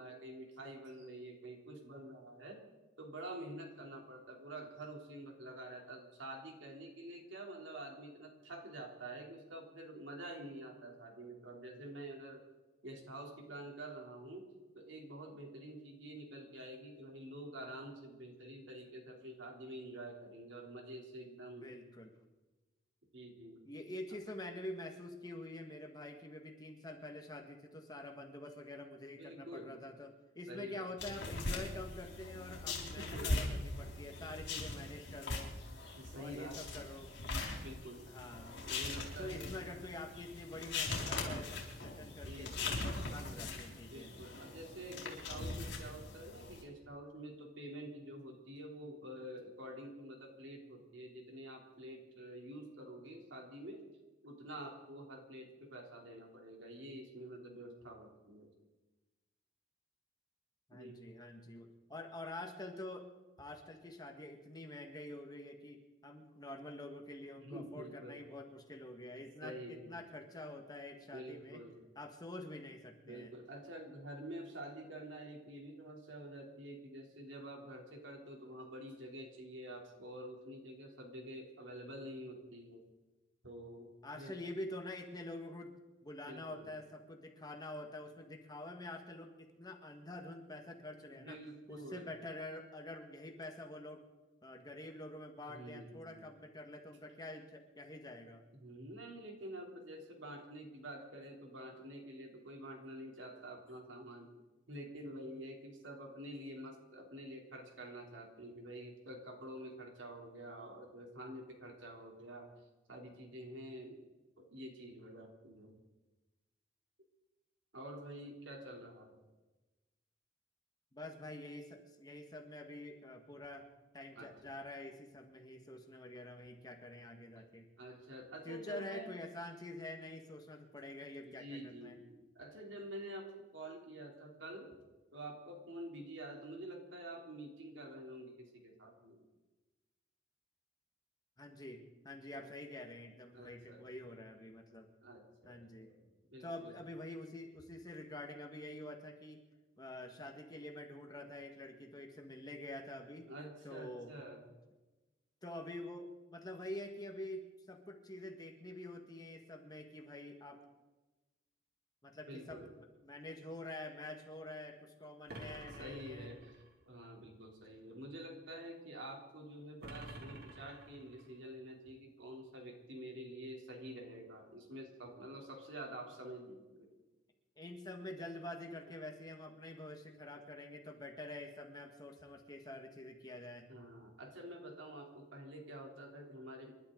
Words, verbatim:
कहीं मिठाई बन रही है, कहीं कुछ बन रहा है, तो बड़ा मेहनत करना पड़ता है, पूरा घर उसी में बस लगा रहता है। तो शादी कहने के लिए क्या मतलब आदमी इतना थक जाता है कि उसका फिर मजा ही नहीं आता शादी में। तो अब जैसे मैं अगर गेस्ट हाउस की प्लान कर रहा हूँ, तो एक बहुत बेहतरीन चीज ये निकल के आएगी कि भाई लोग आराम से बेहतरीन तरीके से अपनी शादी में एंजॉय करेंगे और मजे से एकदम। बिल्कुल, जी जी। ये ये चीज तो मैंने भी महसूस की हुई है। मेरे भाई की भी अभी तीन साल पहले शादी थी, तो सारा बंदोबस्त वगैरह मुझे ही करना पड़ रहा था। तो इसमें क्या होता है, आप एंजॉय कम करते हैं और अपनी मेहनत ज़्यादा करनी पड़ती है, सारी चीज़ें मैनेज कर रहे हो और ये सब कर रहे हो। बिल्कुल, हाँ। तो इसमें अगर कोई आपकी इतनी बड़ी मेहनत करिए, जैसे गेस्ट हाउस में क्या होता है कि गेस्ट हाउस में तो पेमेंट जो होती है वो अकॉर्डिंग टू मतलब प्लेट होती है, जितने आप प्लेट यूज करोगे शादी में उतना आपको हर प्लेट पे पैसा देना पड़ेगा, ये इसमें मतलब व्यवस्था होती है। हाँ जी। जी, हाँ जी। और और आजकल तो आजकल की शादियाँ इतनी महंगाई हो गई है कि हम नॉर्मल लोगों के लिए उनको अफोर्ड करना ही बिल्कुल बहुत मुश्किल हो गया है। इतना सही। इतना खर्चा होता है एक शादी में, बिल्कुल आप सोच भी नहीं सकते हैं। बिल्कुल। अच्छा, घर में अब शादी करना एक ये भी समस्या हो जाती है कि जैसे जब आप घर से करते हो तो वहाँ बड़ी जगह चाहिए आपको, और उतनी जगह सब जगह अवेलेबल नहीं होती है। तो फिर आजकल ये भी तो ना, इतने लोगों को बुलाना होता बिल्कुल है, सबको दिखाना होता है, उसमें दिखावे में आजकल लोग इतना अंधाधुंध पैसा खर्च रहे हैं ना। उससे बिल्कुल। बेटर है अगर यही पैसा वो लोग अ, गरीब लोगों में बांट दें, थोड़ा कम में कर ले, तो उनका क्या क्या ही जाएगा। नहीं, लेकिन अब जैसे बांटने की बात करें तो बांटने के लिए तो कोई बांटना नहीं चाहता अपना सामान, लेकिन वही है कि सब अपने लिए मस्त अपने लिए खर्च करना चाहते हैं कि भाई क- कपड़ों में खर्चा हो गया और जो है खाने पे खर्चा हो गया, सारी चीजें हैं, तो ये चीज हो जाती है। और भाई क्या चल रहा है? बस भाई यही सब यही सब में अभी अ, पूरा टाइम जा, अच्छा जा रहा है, इसी सब में ही सोचने वगैरह में ही क्या करें आगे जाके। अच्छा अच्छा। जब फ्यूचर है, मैं कोई आसान चीज है नहीं, सोचना तो पड़ेगा ही अब क्या क्या जी जी करना है। जी। अच्छा, जब मैंने आपको कॉल किया था कल, तो आपका फोन बिजी आया, तो मुझे लगता है आप मीटिंग कर रहे होंगे किसी के साथ में। हाँ जी, हाँ जी, आप सही कह रहे हैं, एकदम वही अच्छा वही हो रहा है अभी, मतलब। अच्छा हाँ जी। अच्छा। तो अब बिल्कुल। अभी वही उसी उसी से रिगार्डिंग अभी यही हुआ था कि अ, शादी के लिए मैं ढूंढ रहा था एक लड़की, तो एक से मिलने गया था अभी। तो अच्छा अच्छा। तो अभी वो, मतलब वही है कि अभी सब कुछ चीजें देखनी भी होती हैं इस सब में, कि भाई आप, मतलब कि सब बिल्कुल मैनेज हो रहा है, मैच हो रहा है, कुछ कॉमन है नहीं सही है। है। हाँ बिल्कुल सही है। मुझे लगता है कि आपको जो है बड़ा सोच विचार के डिसीजन लेना चाहिए कि कौन सा व्यक्ति मेरे लिए सही रहेगा, इसमें सब मतलब सबसे ज्यादा आप समय दीजिए। इन सब में जल्दबाजी करके वैसे ही हम अपना ही भविष्य खराब करेंगे, तो बेटर है इस सब में आप सोच समझ के सारी चीजें किया जाए। हाँ अच्छा, मैं बताऊं आपको, पहले क्या होता था कि हमारे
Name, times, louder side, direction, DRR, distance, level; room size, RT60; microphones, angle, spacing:
voice 1, 0.0-2.6 3.0-12.4 12.8-14.4 14.7-21.7 23.1-23.6 29.2-29.8 30.5-30.9 32.7-33.3 36.0-36.6 37.5-38.0 38.6-39.4 42.2-42.8 43.9-53.9 54.2-58.5 60.7-61.0 67.4-68.2 69.4-70.0 71.1-71.8 73.0-82.8 83.4-83.9 84.1-84.4 86.2-86.7 91.1-92.1 95.5-96.2 98.6-104.3 104.7-112.5 112.9-114.0 114.4-115.7 117.7-119.2 124.1-124.3 127.3-127.4 127.8-129.1 131.2-133.3 133.5-134.7 135.1-139.2 142.3-142.5 143.3-144.1 145.0-146.8 153.2-154.4 162.3-162.7 165.8-176.9 183.7-186.7, right 1 dB, 80° right, 1 dB, 3.4 m, -48 dB
voice 2, 21.6-22.1 23.6-35.5 36.2-37.1 38.1-38.6 39.2-44.1 60.7-63.1 63.4-71.6 71.9-73.3 84.0-91.4 91.7-94.0 94.4-98.4 120.9-123.7 123.9-127.7 128.4-132.0 141.4-144.9 145.4-145.9 146.4-149.4 149.8-153.3 153.6-154.1 155.4-160.6 162.0-166.3 177.6-183.7, left 1 dB, 20° left, 3 dB, 1.6 m, -47 dB
sound 1, 31.0-46.6, left 3 dB, 65° left, 4.3 m, -41 dB
sound 2, 165.3-166.7 169.8-171.3, right 1 dB, 55° right, 2.4 m, -50 dB
28.0 x 12.0 x 3.9 m, 1.1 s
head